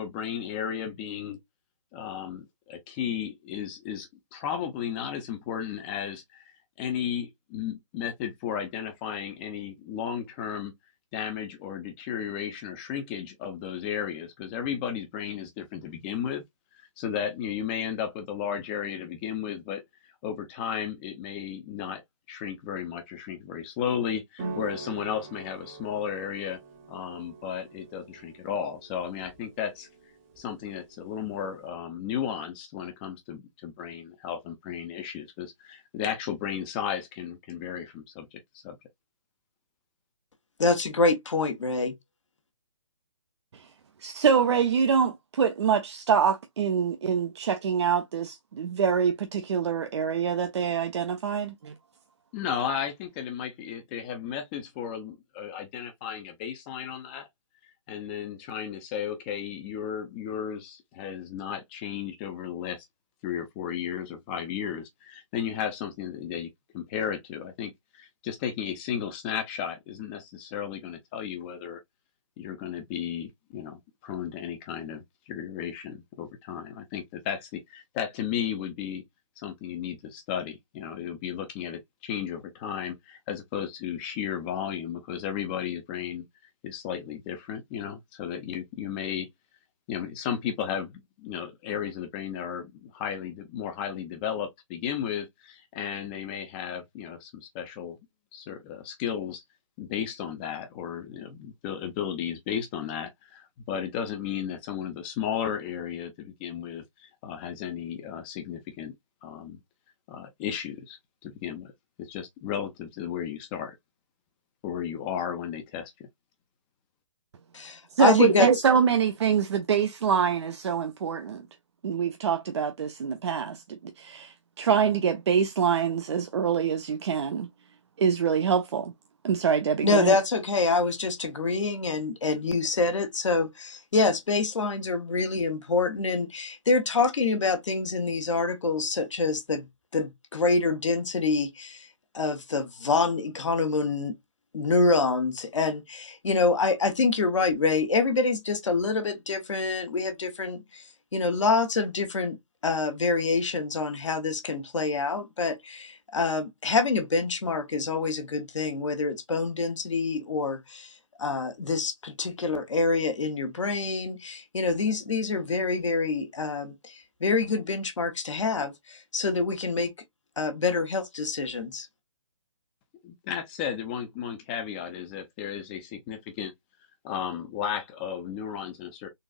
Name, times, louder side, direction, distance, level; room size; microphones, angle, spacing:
voice 1, 0.0-1.4 1.9-6.4 6.8-10.7 11.1-16.4 16.8-22.0 22.3-26.6 26.9-29.9 30.4-38.8 52.3-57.3 57.9-62.9 63.2-66.5 66.7-71.8 72.4-79.0 79.4-86.3 86.6-89.3 89.9-98.0 98.3-99.4 99.8-108.9 109.2-109.6 110.1-111.7 112.0-113.8 114.6-116.1 173.0-176.5 177.0-179.1, left 8 dB, 20° left, 0.5 m, -34 dB
sound 1, 24.4-31.7, right 4 dB, 30° right, 0.9 m, -44 dB
voice 2, 40.6-41.9 117.5-118.5 129.8-139.7 139.9-141.9 142.1-144.1 144.5-150.8 151.1-152.4 152.6-160.9 161.2-169.9 170.4-171.9, left 3 dB, 70° left, 1.0 m, -26 dB
voice 3, 44.0-51.7 118.0-121.4 121.8-127.5 128.0-128.9 129.2-130.1, right 7 dB, 60° right, 0.5 m, -25 dB
3.9 x 2.4 x 2.4 m
hypercardioid pair, 145°, 16 cm